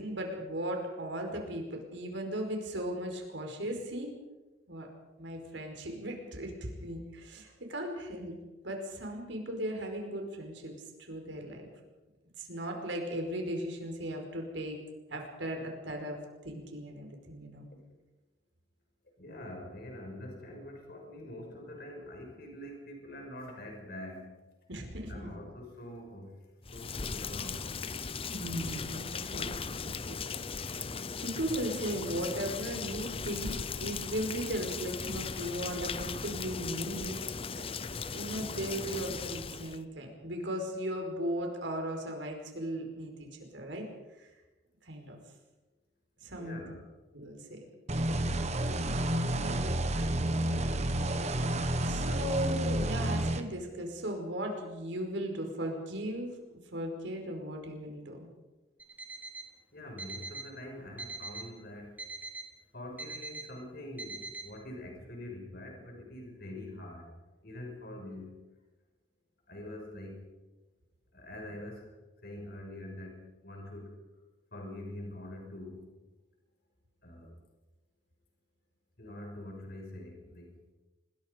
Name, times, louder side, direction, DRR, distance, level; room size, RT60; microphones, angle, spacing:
voice 1, 0.0-4.1 4.7-4.9 5.2-8.3 8.6-11.7 12.4-14.8 15.1-17.7 24.7-25.3 28.3-30.2 30.9-37.2 37.5-37.7 38.1-43.8 44.2-44.3 44.8-45.2 46.2-46.6 47.1-47.7 50.4-51.1 51.4-56.4 56.7-58.3, right 1 dB, 75° right, 3 dB, 5.1 m, -37 dB
voice 2, 19.2-24.3 25.1-26.4 26.7-27.8 46.4-46.8 59.7-62.0 62.7-67.1 67.4-68.3 69.5-70.3 71.1-71.9 72.2-74.0 74.5-75.9 77.0-77.3 79.0-80.6, left 1 dB, 55° left, 2 dB, 5.9 m, -45 dB
Rain, 26.6-39.8, left 5 dB, 30° left, 0.7 m, -38 dB
sound 1, 47.9-53.4, right 1 dB, 35° right, 1.5 m, -30 dB
Alarm, 58.8-59.5 60.0-60.5 61.0-61.5 62.0-62.5 63.0-63.5 64.0-64.5, right 3 dB, 10° right, 3.6 m, -42 dB
25.5 x 21.5 x 5.3 m, 1.1 s
head